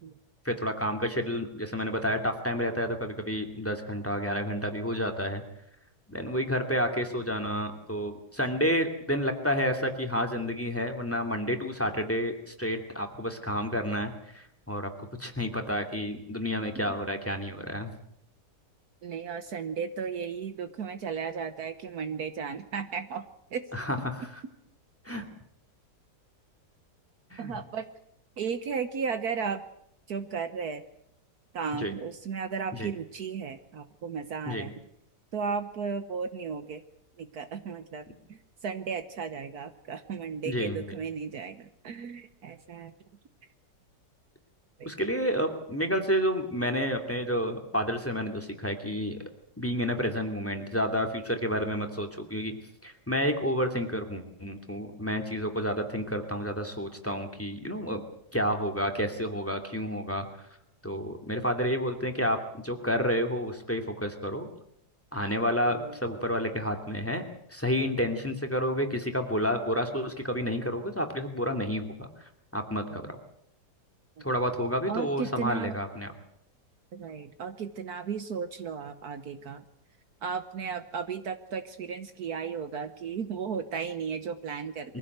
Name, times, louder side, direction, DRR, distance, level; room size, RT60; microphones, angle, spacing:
voice 1, 0.4-5.4 6.1-17.9 23.7-24.3 25.0-25.2 27.3-27.6 31.8-31.9 32.7-32.9 34.5-34.7 40.4-40.8 44.9-49.2 49.6-52.5 52.8-58.0 58.3-60.3 60.8-62.4 62.6-64.5 65.1-67.2 67.5-72.1 72.5-73.1 74.2-76.1 84.9-85.0, equal, 10° left, 5 dB, 2.4 m, -30 dB
voice 2, 19.0-23.6 27.4-27.9 28.4-29.6 30.1-30.8 31.5-34.7 35.3-36.8 37.2-42.9 44.8-44.9 65.6-66.0 72.9-73.1 74.2-74.3 74.9-75.8 76.9-79.6 80.2-85.0, right 6 dB, 65° right, 10 dB, 1.5 m, -35 dB
23.5 x 16.0 x 8.0 m, 0.73 s
omnidirectional pair, 1.8 m